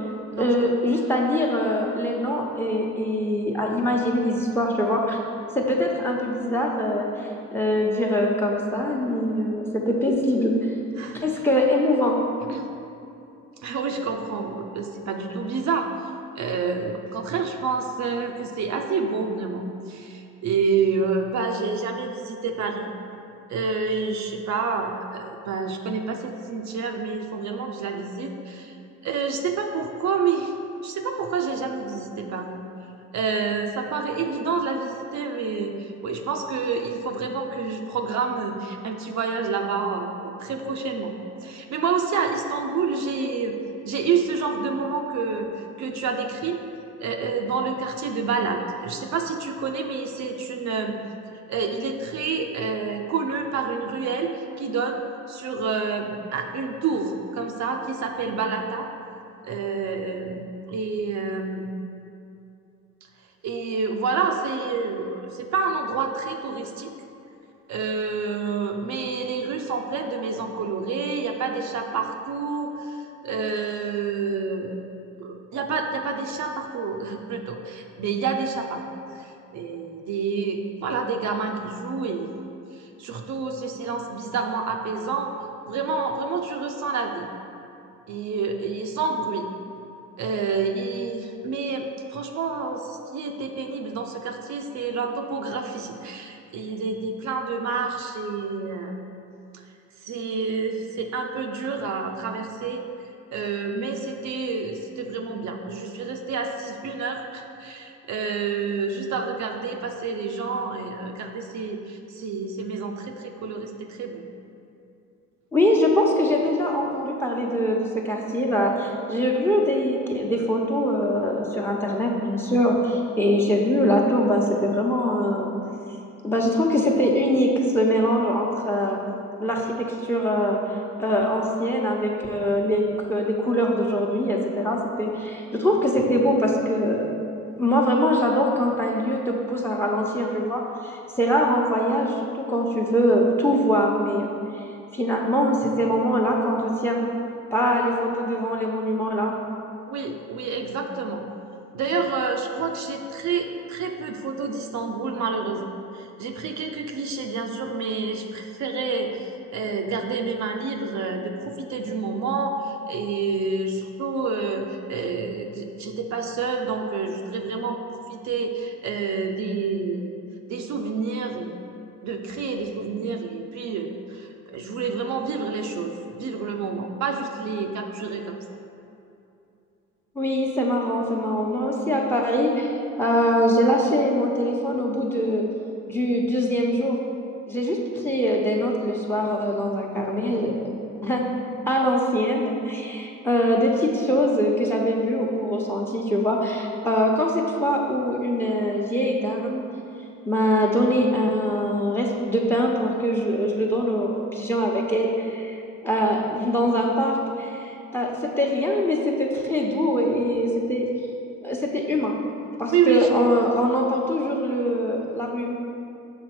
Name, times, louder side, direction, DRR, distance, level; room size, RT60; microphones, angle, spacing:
voice 1, 0.4-5.2 5.5-10.5 11.1-12.2 115.5-125.5 126.2-129.0 129.4-132.8 133.1-137.1 137.6-144.3 144.9-147.0 147.5-149.3 180.1-185.4 185.9-187.0 187.5-190.7 191.0-191.2 191.7-199.6 200.2-210.9 211.4-212.2 212.6-215.5, equal, 10° left, -1 dB, 1.0 m, -23 dB
voice 2, 13.6-15.9 16.4-22.9 23.5-28.8 29.0-30.5 30.8-32.6 33.1-41.1 41.4-43.5 43.9-46.6 47.0-51.0 51.5-55.0 55.3-58.9 59.4-61.7 63.4-66.9 67.7-74.8 75.2-78.8 79.1-82.3 82.8-85.3 85.6-87.3 88.1-89.5 90.2-98.9 99.5-99.6 100.0-102.8 103.3-114.2 149.9-151.3 151.7-155.7 155.9-170.1 170.5-171.6 172.0-178.4 212.7-213.1, right 5 dB, 65° right, 3 dB, 0.6 m, -28 dB
6.7 x 3.6 x 6.0 m, 2.7 s
cardioid pair, 90°, 30 cm